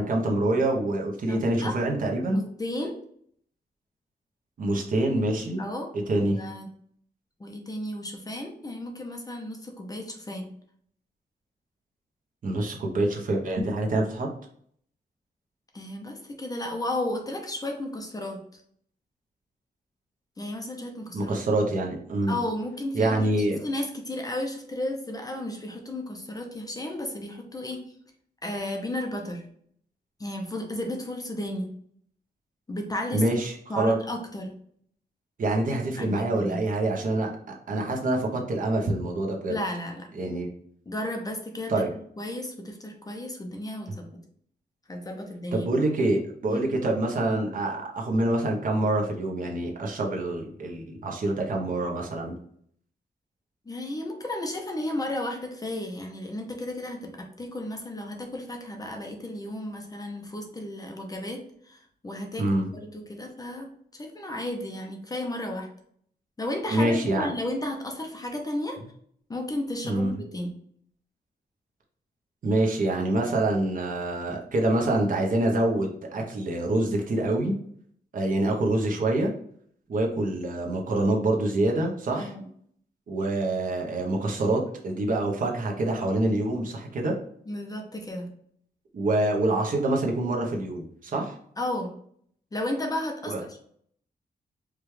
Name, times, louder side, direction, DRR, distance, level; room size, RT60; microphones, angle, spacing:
voice 1, 0.0-2.4 4.6-5.6 6.1-6.4 12.4-14.3 21.1-22.4 22.9-23.6 33.1-34.0 35.4-37.3 37.7-39.6 40.2-40.5 41.7-41.9 45.5-52.3 62.4-62.7 66.7-67.3 69.8-70.1 72.4-77.5 78.1-79.3 79.9-82.3 83.1-87.1 88.9-91.3 93.3-93.4, right 2 dB, 50° right, 0 dB, 0.8 m, -26 dB
voice 2, 1.3-1.8 2.3-3.0 5.6-5.9 6.2-6.7 7.4-10.5 15.7-18.6 20.4-21.3 22.3-27.8 28.4-29.4 30.2-31.7 32.7-33.2 33.7-34.5 35.7-36.6 39.5-40.1 40.9-44.1 44.9-45.7 46.5-46.8 53.7-62.6 62.8-65.7 66.4-68.8 69.3-70.5 82.2-82.5 87.5-88.3 91.6-91.9 92.5-93.6, left 1 dB, 20° left, 2 dB, 0.5 m, -33 dB
4.9 x 2.3 x 3.1 m, 0.63 s
wide cardioid pair, 165°, 17 cm